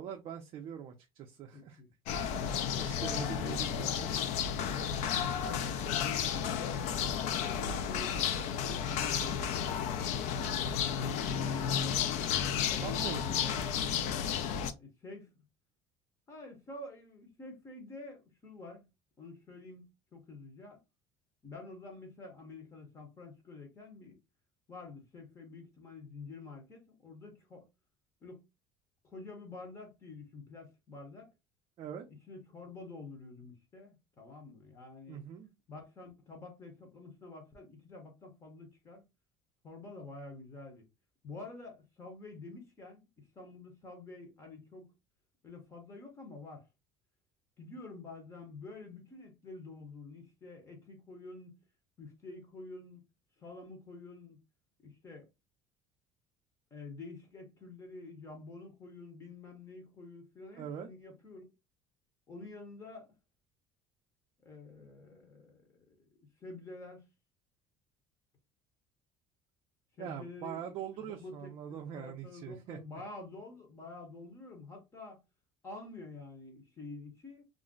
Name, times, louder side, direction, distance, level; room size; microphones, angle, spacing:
voice 1, 0.0-1.8 2.3-4.2 12.7-13.4 31.8-32.1 35.1-35.5 60.6-60.9 70.0-72.8, right 9 dB, 40° right, 0.4 m, -43 dB
voice 2, 1.5-1.9 2.3-2.8 3.4-3.6 5.7-7.2 7.5-9.7 10.7-12.3 12.6-13.6 14.6-15.3 16.3-18.9 19.2-20.8 21.4-24.2 24.7-27.7 28.2-28.4 29.0-31.3 32.3-35.3 35.7-39.0 39.6-40.9 41.2-44.9 45.4-46.7 47.6-51.6 52.0-53.0 53.4-54.4 54.8-55.2 56.7-61.5 62.3-63.1 64.4-67.1 70.0-70.6 71.1-75.2 75.6-77.4, left 3 dB, 20° left, 0.7 m, -48 dB
sound 1, 2.1-14.7, left 8 dB, 60° left, 0.4 m, -32 dB
2.4 x 2.0 x 3.6 m
cardioid pair, 175°, 14 cm